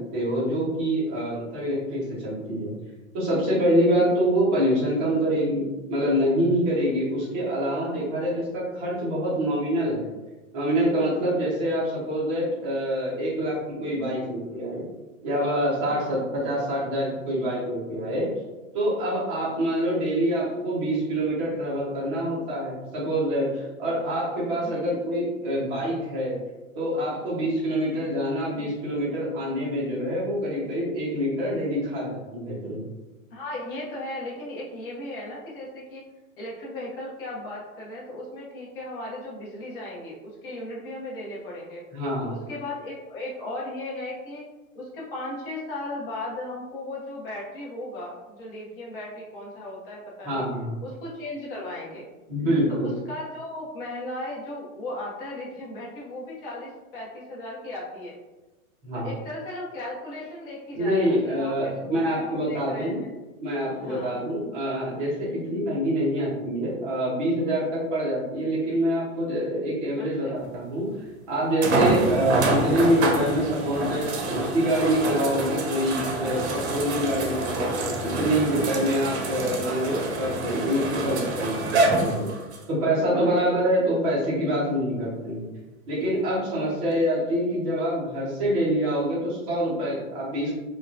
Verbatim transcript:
सकते हो जो कि अ, मतलब इलेक्ट्रिक से चलती है। तो सबसे पहली बात तो वो पॉल्यूशन कम करेगी, मतलब नहीं ही करेगी। उसके अलावा देखा जाए तो इसका खर्च बहुत नॉमिनल है। नॉमिनल का मतलब जैसे आप सपोज दैट एक लाख की कोई बाइक लेके आए, या वह साठ सत पचास साठ हजार की कोई बाइक लेके आए, तो अब आप मान लो डेली आपको बीस किलोमीटर ट्रेवल करना होता है सपोज दैट, और आपके पास अगर कोई बाइक है, तो आपको बीस किलोमीटर जाना बीस किलोमीटर आने में जो है वो करीब करीब एक लीटर डेली खा जाती है तेल। हाँ ये तो है, लेकिन एक ये भी है ना कि जैसे कि इलेक्ट्रिक व्हीकल की आप बात कर रहे हैं, तो उसमें ठीक है हमारे जो बिजली जाएंगी उसके यूनिट भी हमें देने पड़ेंगे। हाँ उसके बाद एक एक और ये है कि उसके पाँच छह साल बाद हमको वो जो बैटरी होगा, जो लिथियम बैटरी कौन सा होता है पता हाँ नहीं, हाँ उसको चेंज करवाएंगे। तो बिल्कुल। उसका जो महंगाई जो वो आता है लिथियम बैटरी, वो भी चालीस पैंतीस हजार की आती है। तो एक हाँ तरह से अगर कैलकुलेशन देखी जाए नहीं, ना कि हाँ भाई जो अ, मैं बजट आपको हम बता देख रहे दूं, हैं। मैं आपको बता हाँ दूं अ, जैसे इतनी महंगी नहीं आती है, बीस हजार तक पड़ जाती है, लेकिन मैं आपको जैसे एक एवरेज अच्छा। बताता हूँ। आप जैसे अ, जितने भी रुपए में सपोज दैट दूसरी गाड़ी निकलवाओगे, कोई पेट्रोलियम गाड़ी निकलवाओगे, इतने ही रुपए में आप अ, मान लो इलेक्ट्रिकल व्हीकल निकलवाओगे, तो पैसा तो बराबर है, तो पैसे की बात हम नहीं करते हैं। लेकिन अब समस्या ये आती है कि जब आप घर से डेली आओगे तो सौ रुपए, आप बीस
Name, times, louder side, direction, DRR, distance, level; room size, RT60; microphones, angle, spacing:
voice 1, 0.0-2.8 3.1-10.1 10.5-14.8 15.2-18.3 18.7-26.3 26.7-32.9 41.9-42.3 50.2-50.8 52.3-52.9 58.8-59.1 60.7-63.0 63.4-70.9 71.3-82.3 82.7-85.5 85.9-90.5, equal, 10° right, -8 dB, 0.6 m, -26 dB
voice 2, 33.3-36.0 36.4-41.8 42.2-44.4 44.7-50.4 50.8-52.1 52.7-58.2 58.9-63.1 63.8-64.2 70.0-70.4 77.2-77.6 78.0-78.6 83.1-83.5 86.6-86.8, left 1 dB, 40° left, -5 dB, 1.1 m, -37 dB
sound 1, 70.5-70.6 71.6-82.6 83.4-83.5 86.9-87.0, right 2 dB, 50° right, 0.7 m, -27 dB
4.6 x 2.2 x 2.7 m, 1.1 s
hypercardioid pair, 165°, 42 cm